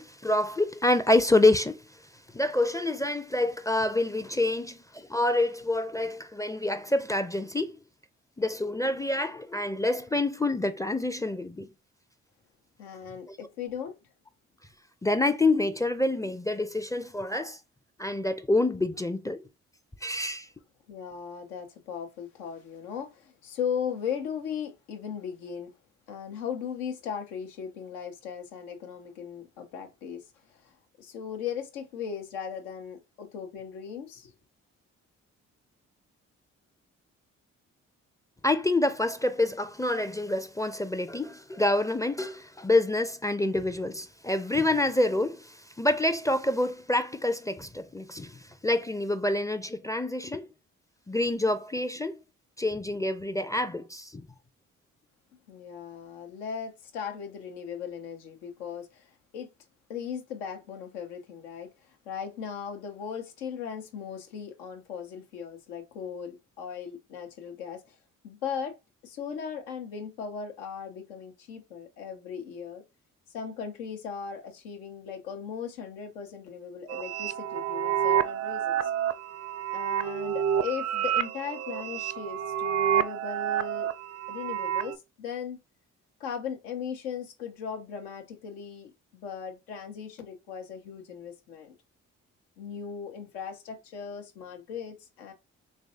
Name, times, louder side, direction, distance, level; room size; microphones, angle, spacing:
voice 1, 0.0-1.8 2.3-7.7 8.4-11.7 13.3-13.4 15.0-17.6 18.0-19.5 20.0-20.5 38.4-50.5 51.1-52.2 52.6-54.2, left 2 dB, 10° left, 0.4 m, -27 dB
voice 2, 12.8-14.0 20.9-25.7 26.1-34.3 55.5-59.5 59.9-68.0 68.2-68.8 69.0-72.8 73.3-78.9 79.7-83.9 84.3-85.6 86.2-91.7 92.6-95.3, left 7 dB, 85° left, 0.8 m, -38 dB
sound 1, 76.9-85.0, right 9 dB, 45° right, 0.5 m, -29 dB
3.3 x 3.2 x 2.7 m
hypercardioid pair, 45°, 36 cm